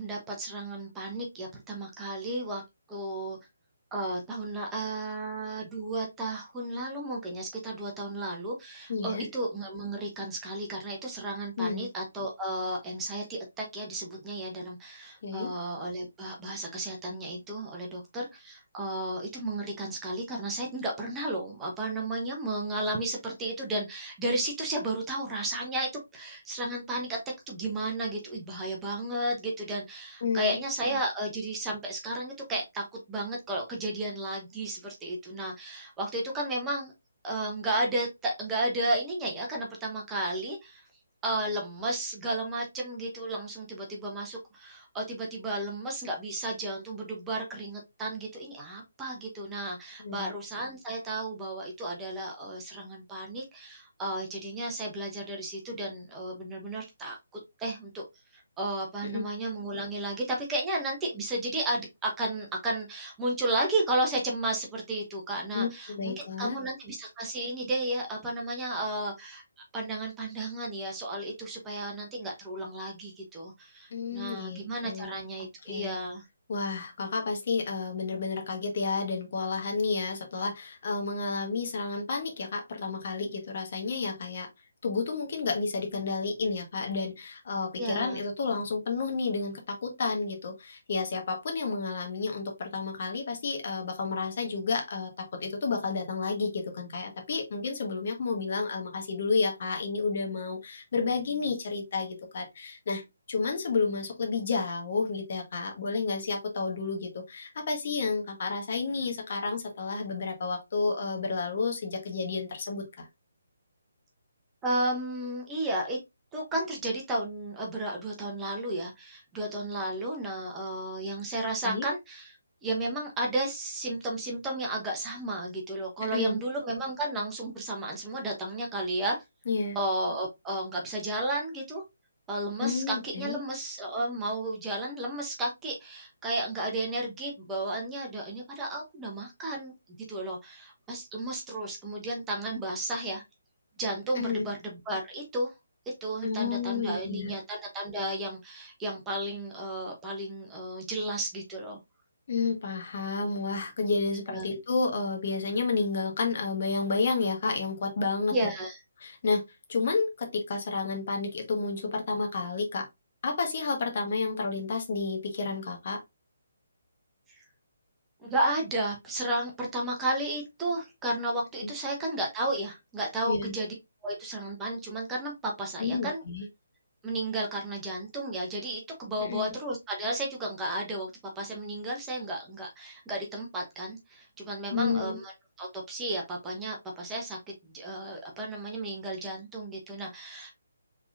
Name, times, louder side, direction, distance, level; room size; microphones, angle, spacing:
voice 1, 0.0-2.6 2.9-3.4 3.9-27.2 27.5-36.9 37.2-40.9 41.2-57.2 57.6-58.0 58.3-69.4 69.7-76.2 87.8-88.2 114.6-116.0 116.3-122.4 122.6-129.2 129.7-131.8 132.3-139.7 140.1-143.2 143.8-145.5 146.0-151.8 154.3-154.5 158.3-158.8 167.4-167.5 168.2-173.7 174.0-176.2 177.0-185.3 185.6-187.4 187.7-190.5, right 1 dB, 10° right, 1.0 m, -33 dB
voice 2, 8.9-9.3 11.6-11.9 15.2-15.5 30.2-30.6 50.0-50.3 59.0-59.2 65.5-66.6 73.9-75.1 75.7-75.9 76.5-84.5 84.8-103.0 103.3-113.1 121.6-121.9 126.1-126.4 129.5-129.8 132.6-133.4 144.2-144.5 146.2-147.3 152.3-158.5 159.0-159.4 159.7-162.9 163.2-166.0 173.3-173.5 175.8-176.5 179.2-179.5 184.7-185.2, left 4 dB, 45° left, 1.2 m, -31 dB
4.7 x 3.7 x 2.5 m
figure-of-eight pair, 140°, 0 cm